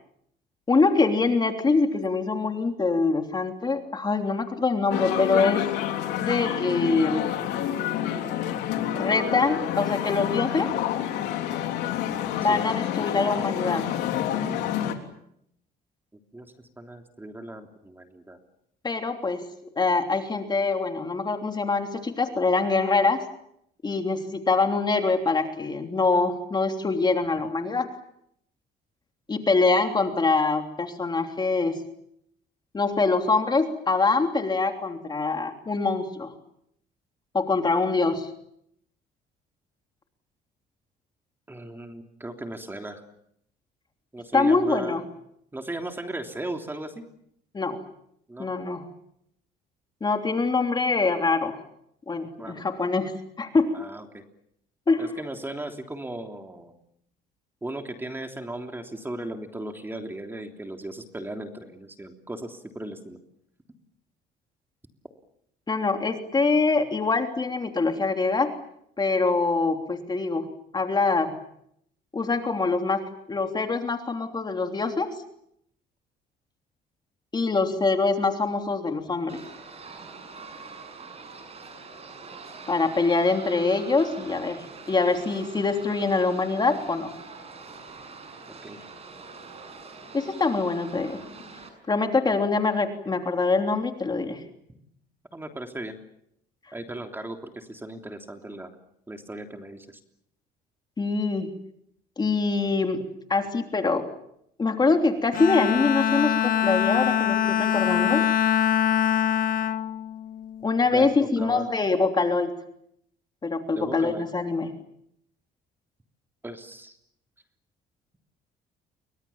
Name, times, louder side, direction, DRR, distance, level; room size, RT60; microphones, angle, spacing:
voice 1, 0.7-5.6 6.2-7.2 8.9-10.7 12.4-13.9 18.8-19.4 19.8-23.2 23.8-27.9 29.3-31.8 32.7-36.3 37.3-38.3 44.3-45.0 47.5-47.8 48.4-48.8 50.0-51.6 52.1-53.8 54.9-55.0 65.7-68.5 69.0-70.5 70.7-71.3 72.1-75.1 77.3-79.4 82.7-87.1 90.1-91.3 91.9-94.4 101.0-101.5 102.2-104.1 104.6-108.2 110.6-112.5 113.4-114.7, left 3 dB, 25° left, 5 dB, 3.2 m, -24 dB
sound 1, 4.9-14.9, left 11 dB, 90° left, 3.5 m, -28 dB
voice 2, 16.8-18.4 41.5-43.0 44.1-45.0 45.5-47.0 48.3-48.5 52.4-52.6 53.7-54.2 55.0-56.8 57.6-63.2 88.6-88.8 95.3-95.9 96.7-98.7 99.1-100.0 110.9-111.7 113.7-114.2 116.4-117.0, right 1 dB, 10° right, 4 dB, 3.2 m, -37 dB
sound 2, 79.3-91.7, right 4 dB, 35° right, 7.0 m, -44 dB
Bowed string instrument, 105.3-110.9, left 9 dB, 55° left, 1.3 m, -24 dB
30.0 x 24.5 x 7.2 m, 0.74 s
cardioid pair, 110°, 17 cm